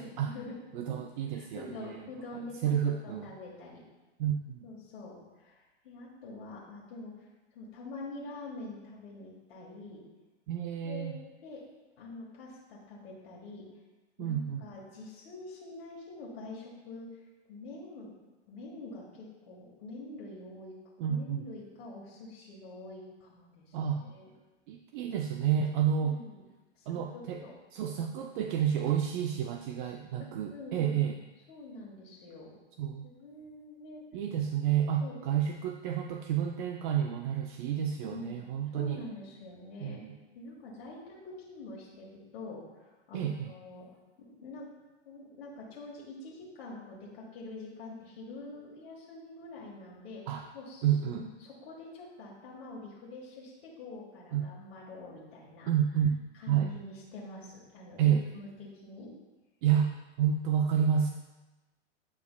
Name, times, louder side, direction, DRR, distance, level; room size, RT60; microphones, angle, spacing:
voice 1, 0.0-0.5 0.9-1.0 1.3-3.8 4.6-10.0 10.8-11.6 12.0-13.7 14.2-17.2 17.5-18.1 18.4-20.8 21.1-24.3 26.0-26.4 26.8-27.6 29.8-29.9 30.2-31.1 31.5-32.6 33.0-34.1 35.0-35.2 38.1-38.3 38.7-40.0 40.3-43.9 44.2-44.7 45.0-50.3 50.5-55.7 56.3-59.1, left 2 dB, 60° left, -4 dB, 1.5 m, -46 dB
voice 2, 0.7-2.0 2.6-3.3 4.2-4.6 10.5-11.2 14.2-14.6 21.0-21.4 23.7-24.1 24.7-26.2 26.9-27.4 27.7-31.2 32.8-33.1 34.1-39.0 39.8-40.2 43.1-43.5 50.3-50.4 50.8-51.3 54.3-54.5 55.7-56.2 56.5-56.7 58.0-58.2 59.6-61.1, right 9 dB, 50° right, 5 dB, 0.4 m, -30 dB
9.1 x 4.9 x 2.2 m, 1.1 s
hypercardioid pair, 110°, 34 cm